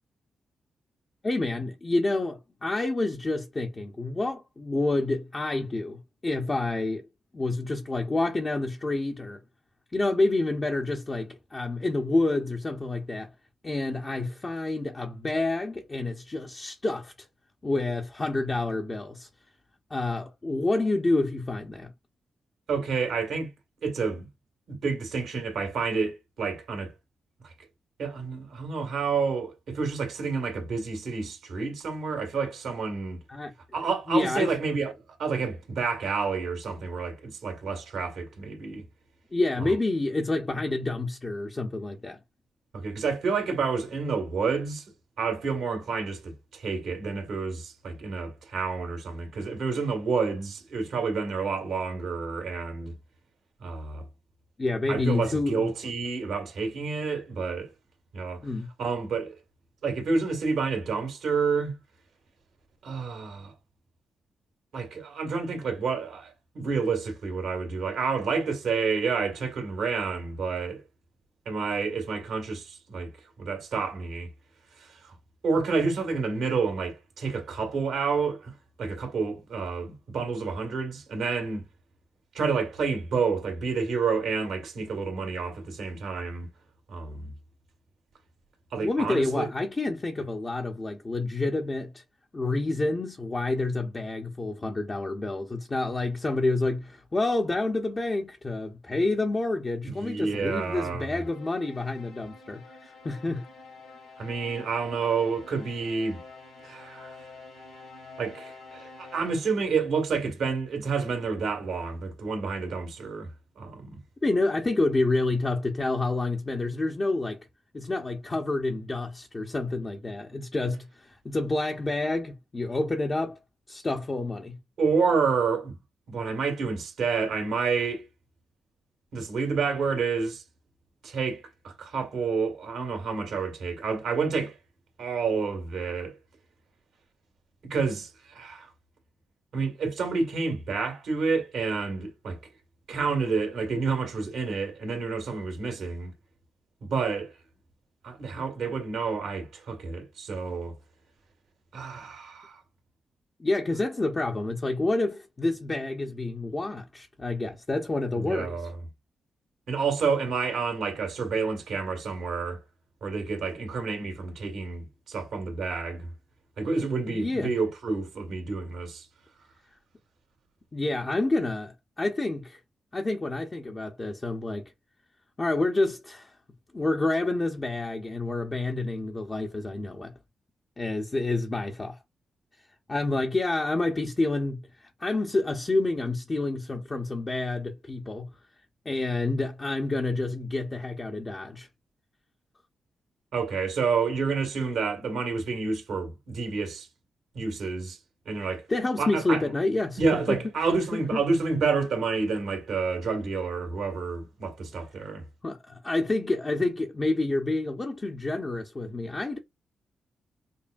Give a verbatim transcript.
Hey man, you know, I was just thinking, what would I do if I was just like walking down the street or, you know, maybe even better, just like um, in the woods or something like that, and I find a bag and it's just stuffed with hundred dollar bills. Uh, what do you do if you find that? Okay, I think it's a big distinction if I find it like on a like yeah, on- I don't know how if it was just like sitting in like a busy city street somewhere. I feel like someone I, I'll I'll yeah, say I like maybe a, a- like a back alley or something where like it's like less trafficked maybe. yeah, Um, maybe it's like behind a dumpster or something like that. okay, because I feel like if I was in the woods, I would feel more inclined just to take it than if it was like in a town or something. Because if it was in the woods, it was probably been there a lot longer and. Uh, Yeah, I feel maybe less two. guilty about taking it, but you know, hmm. um, but like if it was in the city behind a dumpster, uh, like I'm trying to think like what realistically what I would do. Like I would like to say, yeah, I took it and ran, but am I is my conscience like would that stop me? Or could I do something in the middle and like take a couple out, like a couple uh bundles of hundreds, and then try to like play both, like be the hero and like sneak a little money off at the same time. Um, I think Let me tell you what, honestly, I can't think of a lot of like legitimate reasons why there's a bag full of hundred dollar bills. It's not like somebody was like, well, down to the bank to pay the mortgage. Let me just leave this yeah. bag of money behind the dumpster. I mean, I don't know. It could be like I'm assuming it looks like it's been it has been there that long, like the one behind the dumpster. Um, I mean, I think it would be really tough to tell how long it's been. There's there's no like it's not like covered in dust or something like that. It's just it's a black bag. You open it up, stuffed full of money. or what I might do instead, I might just leave the bag where it is, take a couple, I don't know how much I would take. I, I wouldn't take all of it because, I mean, if somebody came back to it and like counted it, like they knew how much was in it, and then they know something was missing, but I- how they wouldn't know I took it. So, Yeah, because that's the problem. It's like, what if this bag is being watched? I guess that's one of the worries. yeah. And also, am I on like a surveillance camera somewhere where they could like incriminate me from taking stuff from the bag? Like, it would be Yeah. video proof of me doing this. Yeah, I'm gonna I think I think when I think about this, I'm like, all right, we're just we're grabbing this bag and we're abandoning the life as I know it. Is is my thought. I'm like, yeah, I might be stealing. I'm s- assuming I'm stealing some from some bad people, and I'm gonna just get the heck out of Dodge. Okay, so you're gonna assume that the money was being used for devious uses, and you're like, That helps I, me I, sleep I- at night. Yes. yeah, it's like I'll do something, I'll do something better with the money than like the drug dealer or whoever left the stuff there. I think I think maybe you're being a little too generous with me. I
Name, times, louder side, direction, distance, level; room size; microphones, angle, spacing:
voice 1, 1.2-7.1 7.3-9.4 9.9-13.3 13.6-17.1 17.6-19.3 19.9-21.9 33.3-33.5 34.1-34.5 39.3-42.2 54.6-55.7 58.4-58.7 88.8-92.0 92.3-103.5 114.2-117.5 117.7-123.4 123.7-124.6 153.4-158.7 167.1-167.5 170.7-172.6 172.9-174.7 175.4-176.4 176.7-180.1 180.8-182.0 182.9-188.3 188.8-191.7 198.7-200.5 200.9-201.2 205.4-209.4, left 2 dB, 35° left, 0.8 m, -28 dB
voice 2, 22.7-23.5 23.8-24.3 24.7-26.9 27.4-27.5 28.0-33.2 33.7-34.9 35.2-38.8 39.6-39.8 42.7-44.9 45.2-52.9 53.6-54.1 54.9-57.7 58.1-58.5 58.8-59.4 59.8-61.8 62.8-63.5 64.7-70.8 71.5-73.1 73.4-74.3 74.8-75.1 75.4-81.7 82.3-86.5 86.9-87.3 88.7-89.5 99.8-101.2 104.2-106.2 106.6-107.2 108.2-113.3 113.6-114.0 124.8-125.8 126.1-128.1 129.1-130.4 131.0-134.6 135.0-136.1 137.6-138.7 139.5-142.4 142.9-146.1 146.8-147.3 148.0-150.8 151.7-152.6 158.2-158.7 159.7-162.6 163.0-166.1 166.6-169.1 193.3-196.9 197.3-198.0 198.3-198.7 199.0-199.4 200.0-205.2, right 5 dB, 80° right, 1.8 m, -29 dB
sound 1, 101.2-109.7, left 3 dB, 80° left, 2.1 m, -48 dB
5.4 x 2.2 x 2.5 m
supercardioid pair, 50°, 0 cm